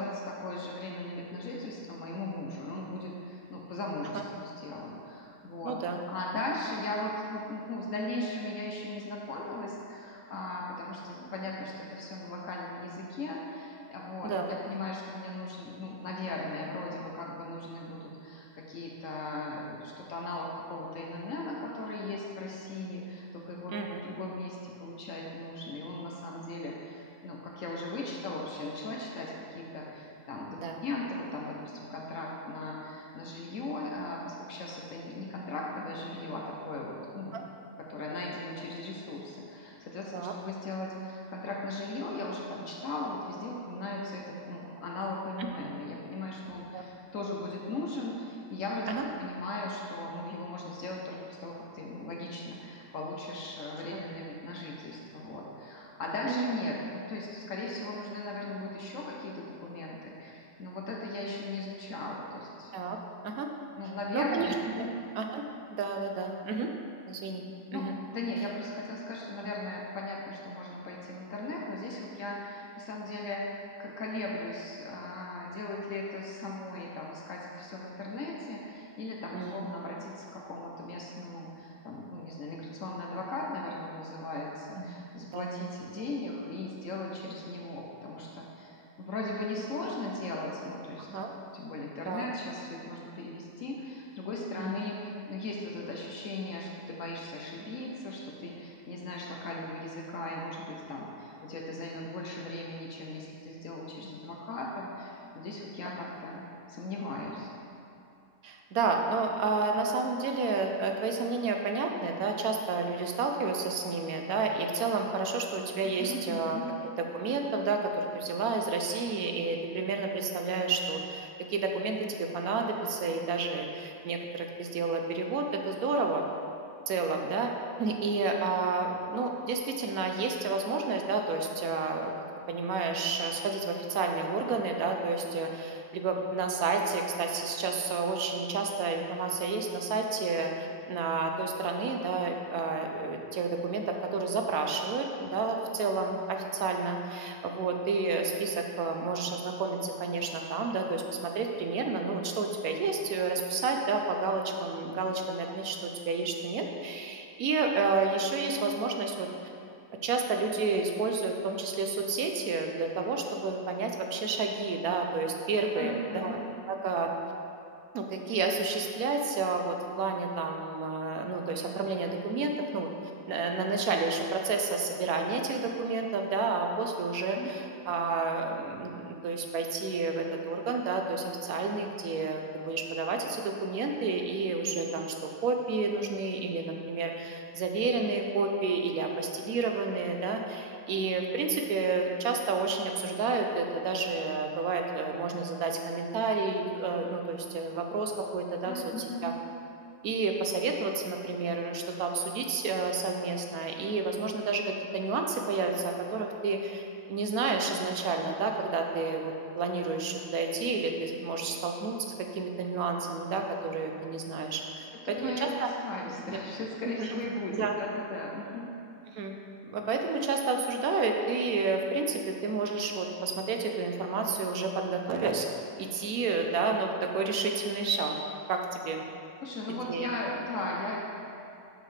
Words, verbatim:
с такое же временное вид на жительство моему мужу, и он будет, ну, по Ага. замужеству сделан. Ну Вот. да. А дальше я вот, вот, н ну, с дальнейшими я еще не знакомилась, а, потому что понятно, что это всё на локальном языке. А, вот. Да. Я понимаю, что мне нужен, ну, наверное, вроде бы как бы нужны будут какие-то, э, что-то аналог какого-то ИНН, который есть в России, только его в Мгм. другом месте получать нужно. И он на самом деле, ну, как я уже вычитала, потому что я начала читать какие-то там Да. документы, вот там, допустим, контракт на на жилье, а, поскольку щас это не не контрактовое жилье, а такое вот, ну, А. которое найдено через ресурсы. Соответственно, Так. чтобы сделать контракт на жилье, я уже там читала, вот везде упоминается этот, ну, аналог Мгм. ИНН. И я понимаю, что он Да. тоже будет нужен. И я вроде как Ага. понимаю, что, ну, его можно сделать только после того, как ты, ну, логично получишь, э, Ага. временный вид на жительство. Вот. А дальше Мгм. нет. Ну, то есть, скорее всего, нужны, наверно, будут еще какие-то документы, но вот это я еще не изучала. То есть, Так. Ага. ну, Ну, наверное конечно, да. Ага. Да-да-да. Мгм. Извини. Ну, Мгм. да не, я просто хотела сказать, что, наверное, понятно, что можно пойти в интернет, но здесь вот я на самом деле ко колеблюсь, а, делать ли это самой, там, искать это всё в интернете или там М. условно обратиться к какому-то местному, там, ну, не знаю, миграционный адвокат, наверно, он называется, М. Да. заплатить денег и сделать через него. Потому что вроде бы несложно делать, ну, то есть, Ага. тем более интернет, Так. щас всё это можно перевести. С другой Мгм. стороны, ну, есть вот это ощущение, что ты боишься ошибиться, что ты не знаешь локального языка, и, может быть, там у тя это займет больше времени, чем если ты сделал через адвоката. Здесь вот я как-то сомневаюсь. Да, но, а, на самом деле, э, твои сомнения понятны, да. Часто люди сталкиваются с ними, да. И в целом хорошо, что у тебя Мгм, есть, а, мгм. пакет документов, да, который ты взяла из России, и ты примерно представляешь, что какие документы тебе понадобятся, и даже в некоторых ты сделала перевод. Это здорово в целом, да. И, а, ну, действительно, есть возможность, да, то есть, а, как ты понимаешь, э, сходить в официальные органы, да, то есть, э, либо на сайте. Кстати, сейчас очень часто информация есть на сайте на той страны, да, а, э, тех документов, которые запрашивают, да, в целом официально. Вот. Ты список, э, можешь ознакомиться, конечно, там, да, то есть посмотреть примерно, ну, вот что у тебя есть, э, расписать, да, по галочкам, галочками отметить, что у тебя есть, что нет. И, э, еще есть возможность, вот часто люди используют в том числе соцсети для того, чтобы понять вообще шаги, да, то есть первые, Мгм, да, мгм. как, а, ну, какие осуществлять, а, вот в плане там, а, ну, то есть оформления документов, ну, вот на на начале еще процесса собирания этих документов, да, а после уже, Мгм. а, м, то есть пойти в этот орган, да, то есть официальный, где ты будешь подавать эти документы, и уже там что копии нужны или, например, заверенные копии или апостилированные, да. И, в принципе, часто очень обсуждают это, даже бывает, э, можно задать комментарий, э, ну, то есть, э, вопрос какой-то, да, в Мгм, мгм. соцсетях и посоветоваться, например, что-то обсудить, э, совместно. И, возможно, даже какие-то нюансы появятся, о которых ты не знаешь изначально, да, когда ты вот планируешь туда идти, или ты можешь столкнуться с какими-то нюансами, да, которые ты не знаешь. Этим Поэтому я и часто опасаюсь, да, что это, скорее Мгм. всего, и будет. Да. Да-да-да. Мгм. Мгм. А поэтому часто обсуждают, и, в принципе, ты можешь вот посмотреть эту информацию, уже подготовясь, идти, да, ну, в такой решительный шаг. Как тебе Слушай, ну вот идея? я, да, я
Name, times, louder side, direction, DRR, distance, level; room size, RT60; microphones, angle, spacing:
voice 1, 0.0-5.7 6.1-23.7 24.0-37.4 37.8-62.7 63.8-65.0 67.7-67.9 68.1-91.1 91.5-106.4 106.7-107.5 115.8-116.7 165.7-166.4 177.3-177.5 198.6-199.3 214.9-218.7 229.4-231.0, left 2 dB, 65° left, -1 dB, 1.0 m, -38 dB
voice 2, 5.6-6.0 14.2-14.6 23.7-24.0 30.6-30.8 37.3-37.4 40.1-40.3 46.7-46.8 48.9-49.0 53.9-54.0 56.3-56.5 62.7-63.0 63.2-63.5 64.1-64.9 65.2-65.4 65.7-66.7 67.1-67.4 67.7-68.0 79.3-79.6 84.8-84.9 85.3-85.6 91.1-91.3 92.1-92.3 94.6-94.7 108.4-116.6 117.1-126.2 126.9-127.5 127.8-132.1 132.5-159.3 160.0-166.4 166.7-167.1 167.9-172.9 173.3-199.3 200.0-215.7 216.3-216.4 216.8-217.2 217.5-217.7 219.1-219.3 219.6-225.5 225.8-228.2 228.5-229.0 229.7-230.1, right 4 dB, 80° right, 3 dB, 1.1 m, -30 dB
6.6 x 6.3 x 3.2 m, 2.6 s
omnidirectional pair, 1.5 m